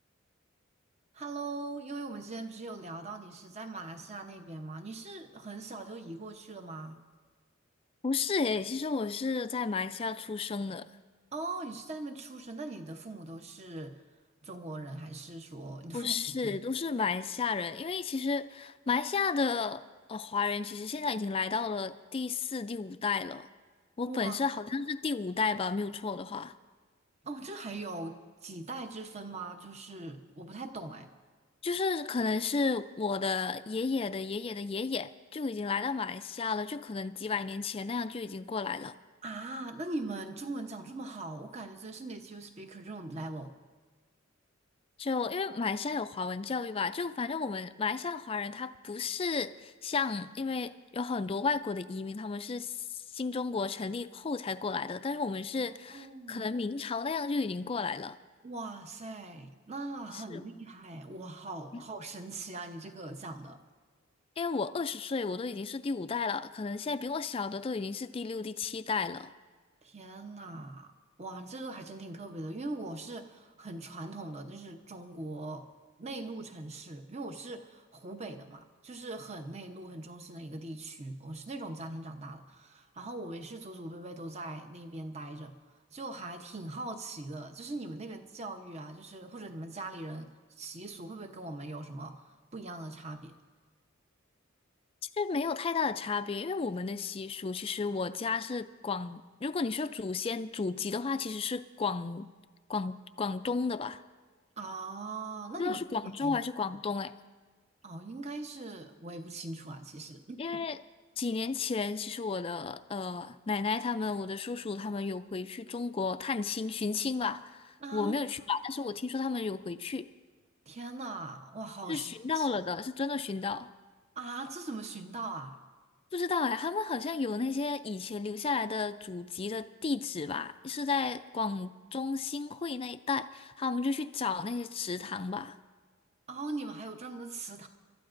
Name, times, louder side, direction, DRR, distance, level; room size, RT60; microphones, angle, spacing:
voice 1, 1.1-7.0 11.3-14.0 14.4-16.6 24.1-24.4 27.2-31.1 39.2-43.5 55.7-56.5 58.4-63.6 69.8-70.9 71.2-75.6 76.0-85.5 85.9-90.3 90.6-93.4 104.6-106.4 107.8-110.6 117.8-118.2 120.7-122.5 124.2-125.6 136.3-137.7, right 2 dB, 35° right, 7 dB, 0.8 m, -41 dB
voice 2, 8.0-10.9 15.9-19.8 20.1-23.5 24.0-26.5 31.6-38.9 45.0-58.2 60.1-60.4 61.7-61.8 64.4-69.3 95.2-102.3 102.7-104.0 105.6-107.1 110.4-110.8 111.2-120.0 121.9-123.7 126.1-135.6, left 4 dB, 30° left, 12 dB, 0.4 m, -33 dB
28.0 x 13.0 x 2.6 m, 1.4 s
head